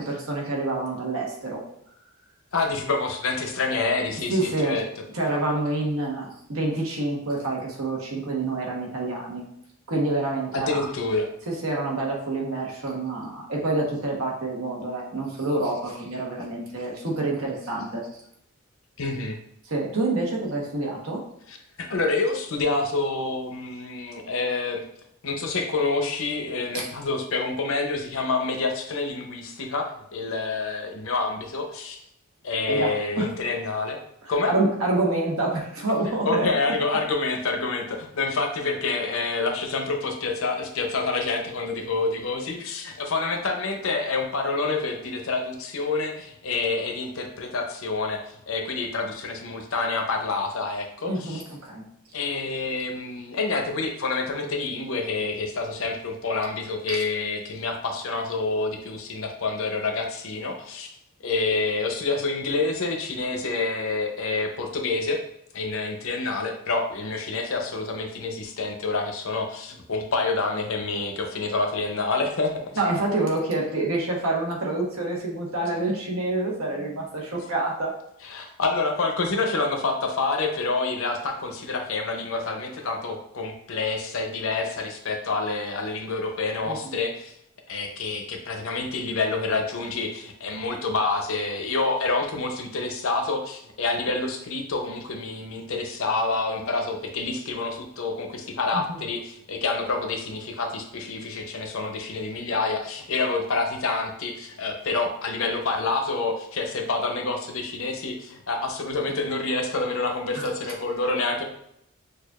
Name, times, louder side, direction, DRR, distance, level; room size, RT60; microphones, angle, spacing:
voice 1, 0.0-1.6 4.3-4.8 5.1-9.4 9.9-10.9 11.5-18.1 19.6-21.2 26.7-26.9 32.7-33.3 34.2-36.5 51.0-51.8 56.9-57.0 72.7-77.9 86.6-87.0 98.7-99.0 110.3-110.5, right 2 dB, 75° right, -1 dB, 1.1 m, -27 dB
voice 2, 2.5-4.8 10.5-11.3 19.0-19.4 21.5-24.8 25.2-32.0 32.4-34.0 34.3-34.5 36.1-51.4 52.1-60.9 61.2-65.2 65.5-72.6 78.2-87.3 87.7-111.4, left 3 dB, 65° left, 3 dB, 0.7 m, -27 dB
6.4 x 2.4 x 2.4 m, 0.74 s
head